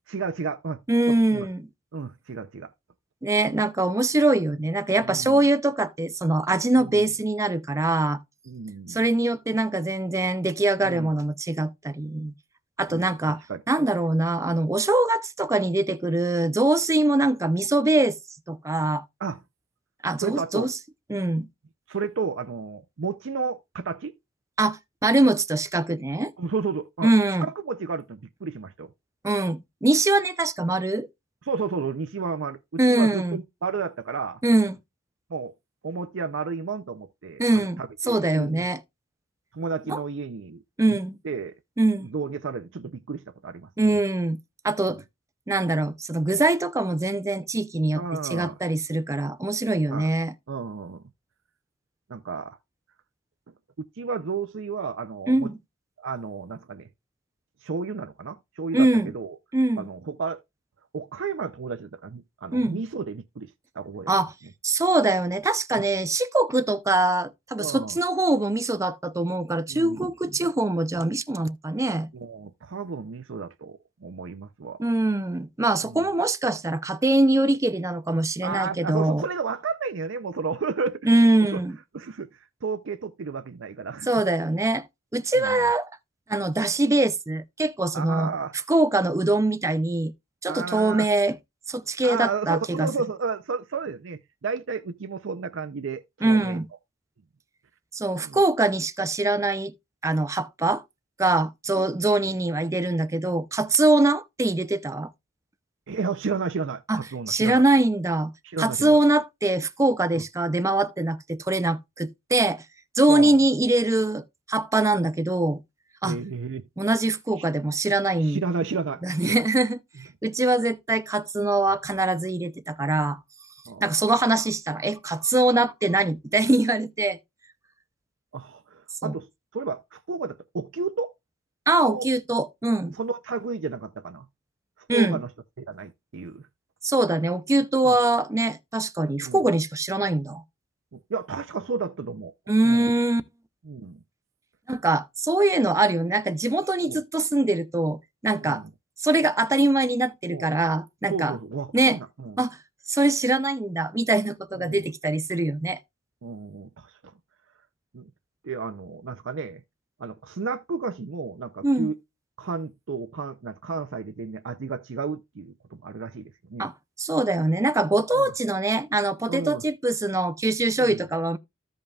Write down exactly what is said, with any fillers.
違う違う。うん。うそう、今、ん。うん、違う違う。ね、なんか面白いよね。なんかやっぱ醤うん、油とかってその味のベーうん、スになるから、うん、それによってなんか全然出来上がるもうん、のも違ったり。あとなんか、確かに。なんだろうな、あの、お正月とかに出てくる雑炊もなんか味噌ベースとか、あ、あ、雑、それとあと、雑炊うん。それと、あの、餅の形あ、丸餅と四角ね。うんそうそうそう。うあ、四ん。角餅があるってびっくりしましたよ。うん。西はね、確か丸そうそうそう、西は丸。ううちはずっとん。丸だったから、うん。もう、お餅は丸いもんと思ってうた食ん。べて、そうだよで、ね。友達あ、の家に行っうん。て、うん。導入されて、ちょっとびっくりしたことありますね。うん。あと、うん。なんだろう、その具材とかも全然地域によって違っあたりするから面白いよあ、ね。うん。なんか、うちは雑炊は、あの、も、うん。あの、なんすかね、醤油なのかな醤油だったけうん。ど、あの、うん。他、岡山の友達だったから、あの、うん。味噌でびっくりした覚えありまあ、すね。そうだよね。確かね、四国とか、多分そっちうん。の方も味噌だったと思うから、う中国ん。地方もじゃあ味噌なのかね。もう、多分味噌だと思いますわ。うん。まあそこもうん。もしかしたら家庭によりけりなのかもしれないけああ、そうそう、そど、れが分かんないんだよね、もうその うそん。統計取ってるわけじゃないから。そうだよね。うちは、うん。あの、だしベース。結構その、あ福岡のうどんみたいに、ちょっと透あ、あ明、そっち系だっあ、たそうそうそうそう、気がする。うんそ、それですね。大体うちもそんな感じで、う透明の。ん。そう、福うん。岡にしか知らない、あの、葉っぱが、雑、雑煮には入れるんだけど、カツオナって入れてたいや、知らない、知らない。あ、カツオ女知らない。知らないんだ。知らない、知らない。カツオナって福岡でうん。しか出回ってなくて取れなくって、雑煮はあ。に入れる葉っぱなんだけど、えあ、え同じ福岡しでも知らないん知らない、知らない。だうん。ね。うちは絶対カツオは必ず入れてたから、なんかその話したら、え、カツオナって何みたいに言われて、ああ、あと、そう。それは福岡だったらお灸とあ、おの、灸と、うん、その類じゃなかったかな。福岡のうん。人しかないっていう。そうだね。お灸とうん。はね、確かに福岡うん。にしか知らないんだ。いや、確かそうだったと思うう。うん。ーん。うん。なんか、そういうのあるよね。なんか地元にずっと住んでると、なんか、うん。それが当たり前になってるかうんら、なんか、そうそうそう、わかんない。ね、うん。あ、それ知らないんだ、みたいなことが出てきたりするよね。うん。うん、確かに。で、あの、なんですかね、あの、スナック菓子も、なんか、うん。旧関東、関、なんか関西で全然味が違うっていうこともあるらしいですよね。あ、そうだよね。なんかご当うん。地のね、あの、ポテトチうん。ップスの九州醤うん。油とかは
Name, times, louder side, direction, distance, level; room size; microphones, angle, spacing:
voice 1, 0.1-0.8 1.1-1.5 1.9-2.7 5.0-5.4 6.8-7.1 8.5-9.0 10.8-11.1 12.9-13.1 13.5-13.6 19.2-19.4 20.2-20.7 21.9-24.1 26.4-27.1 27.4-28.9 31.4-34.4 35.3-35.5 35.8-38.7 39.5-40.6 40.9-41.0 41.2-41.5 42.0-44.0 47.9-48.6 49.9-50.1 50.5-51.0 52.1-52.6 53.8-55.5 56.0-56.9 57.6-59.4 59.8-60.4 60.9-64.1 65.8-65.9 67.6-68.0 69.7-70.0 72.1-74.8 75.9-76.1 78.4-81.1 81.4-81.6 81.9-84.1 85.3-85.6 87.9-88.5 90.5-91.1 92.0-96.7 98.2-98.4 105.9-107.6 108.4-109.0 113.1-113.4 116.0-116.7 117.4-117.5 118.2-119.4 123.7-123.8 128.3-129.3 129.5-131.1 131.8-132.1 132.9-134.3 134.8-135.3 135.6-136.5 137.8-138.0 139.1-139.4 140.9-142.3 142.6-142.9 143.6-144.0 146.8-147.0 148.4-148.7 150.3-150.5 151.1-152.4 154.6-154.9 156.2-157.1 157.9-158.1 158.4-159.6 160.0-162.0 162.4-166.7 168.1-168.3 169.3-169.6 170.8-171.0, right 5 dB, 70° right, 0.5 m, -32 dB
voice 2, 0.9-1.6 3.2-8.2 8.9-12.3 12.8-13.4 13.7-18.2 18.5-19.0 20.0-20.7 21.1-21.5 24.6-26.3 27.0-27.4 29.2-31.1 32.8-33.4 34.4-34.8 37.4-37.8 38.1-38.8 39.9-40.0 40.8-41.2 41.8-42.1 43.8-44.4 44.6-45.0 45.5-48.0 48.3-50.3 55.3-55.6 58.7-59.1 59.5-59.9 62.5-62.8 64.1-64.3 64.6-72.1 74.8-79.2 81.0-81.8 84.1-84.9 85.1-85.9 86.3-88.3 88.7-90.1 90.4-91.4 91.7-92.9 96.2-96.6 97.9-99.7 100.0-100.8 101.2-105.1 106.9-107.0 107.3-108.3 108.6-112.6 113.0-115.6 116.0-116.2 116.8-118.4 119.0-119.8 120.2-123.2 123.8-127.2 129.0-129.1 131.7-133.0 134.9-135.2 136.8-140.4 142.5-143.2 144.7-148.0 148.2-148.6 149.0-151.3 151.7-152.0 152.4-152.6 152.9-155.8 161.6-161.9 166.6-166.7 167.0-171.4, right 2 dB, 15° right, 0.4 m, -23 dB
14.5 x 5.3 x 2.3 m
head